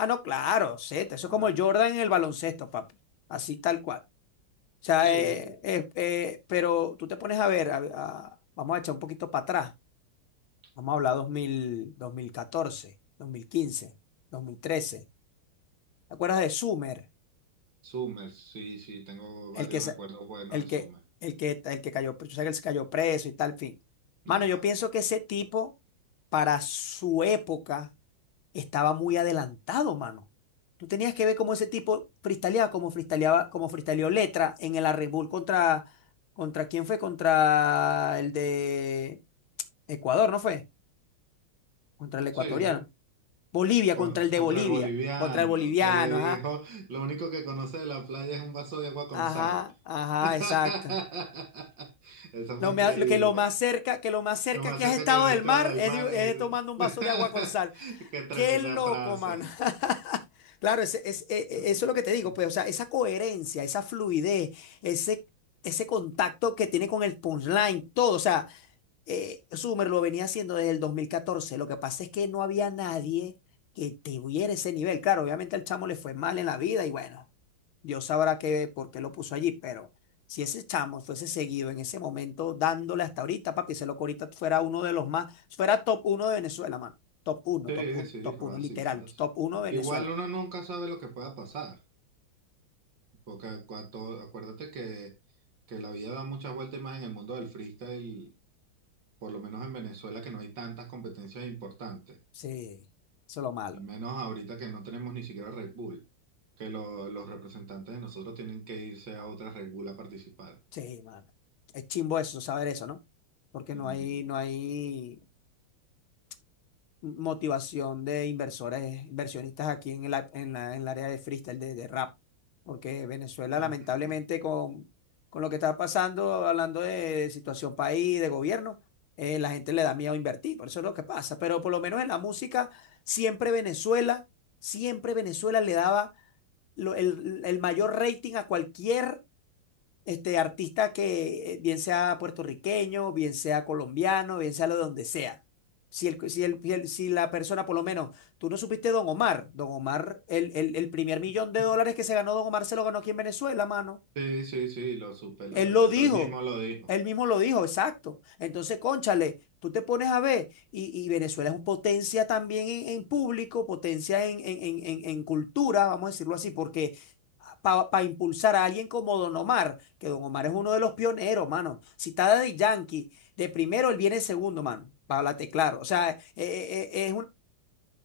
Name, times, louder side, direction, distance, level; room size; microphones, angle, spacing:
voice 1, 0.0-2.8 3.3-4.0 4.8-8.3 8.6-9.7 10.8-12.9 13.2-13.9 14.3-15.0 16.1-17.0 19.6-19.9 20.5-20.8 21.2-23.7 24.3-25.7 26.3-27.9 28.5-30.2 30.8-35.8 36.4-39.2 39.9-40.6 42.0-42.8 43.5-44.9 45.2-46.4 49.1-50.7 52.6-57.7 58.4-60.2 60.6-65.2 65.6-68.6 69.1-73.3 73.8-77.2 77.8-79.9 80.3-85.3 85.6-86.9 87.3-87.7 88.4-90.0 102.4-102.8 103.3-103.8 110.7-111.2 111.7-113.0 113.5-115.2 117.0-122.1 122.7-124.8 125.3-128.7 129.2-132.8 133.1-134.2 134.6-136.1 136.8-139.2 140.1-145.4 145.9-148.1 148.4-154.0 155.5-156.3 156.9-159.3 159.6-160.5 160.7-167.1 167.4-169.8 170.0-173.0 173.4-177.2, left 8 dB, 75° left, 1.7 m, -28 dB
voice 2, 1.2-1.7 5.0-5.6 17.8-21.0 24.3-24.6 42.3-42.8 44.0-49.6 50.2-53.5 54.5-59.5 87.7-89.1 89.7-91.8 93.3-95.1 95.7-98.3 99.2-102.2 103.7-106.0 106.6-110.6 113.7-114.2 123.6-123.7 124.0-124.1 154.2-156.9, right 4 dB, 60° right, 2.5 m, -36 dB
10.5 x 6.7 x 2.8 m
omnidirectional pair, 2.3 m